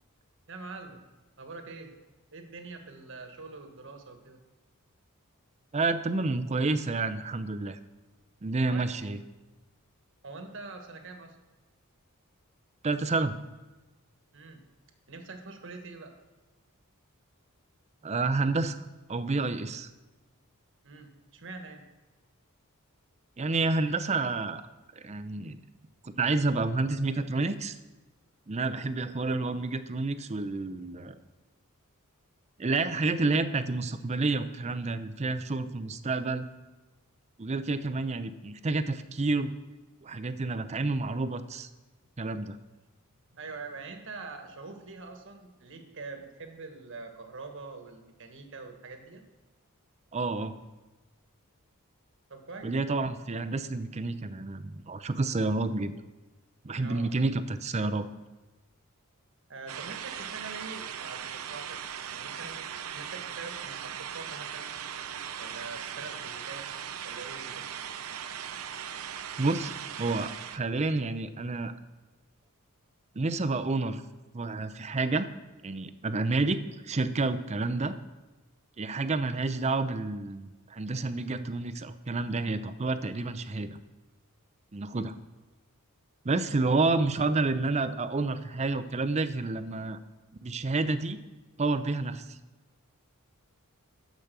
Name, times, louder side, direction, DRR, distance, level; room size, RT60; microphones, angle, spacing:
voice 1, 0.5-1.0 1.4-1.9 2.3-4.4 8.7-8.9 10.2-11.4 14.3-14.6 15.1-16.2 20.8-21.8 43.3-49.2 52.3-52.7 56.8-57.1 59.5-64.7 65.4-66.7 67.0-67.7 86.4-86.5, right 3 dB, 60° right, 5 dB, 1.4 m, -44 dB
voice 2, 5.7-7.8 8.4-9.2 12.8-13.3 18.0-18.8 19.1-19.9 23.4-24.6 25.0-25.6 26.0-27.8 28.5-31.1 32.6-36.5 37.4-39.5 40.0-41.7 42.2-42.6 50.1-50.6 52.6-56.0 56.6-58.1 69.4-71.7 73.2-74.0 74.3-75.3 75.6-78.0 78.8-83.8 84.7-85.1 86.2-90.0 90.4-91.2 91.6-92.4, right 3 dB, 30° right, 11 dB, 0.5 m, -29 dB
sound 1, 59.7-70.6, right 8 dB, 75° right, 0.6 m, -39 dB
12.5 x 5.1 x 6.7 m, 1.2 s
head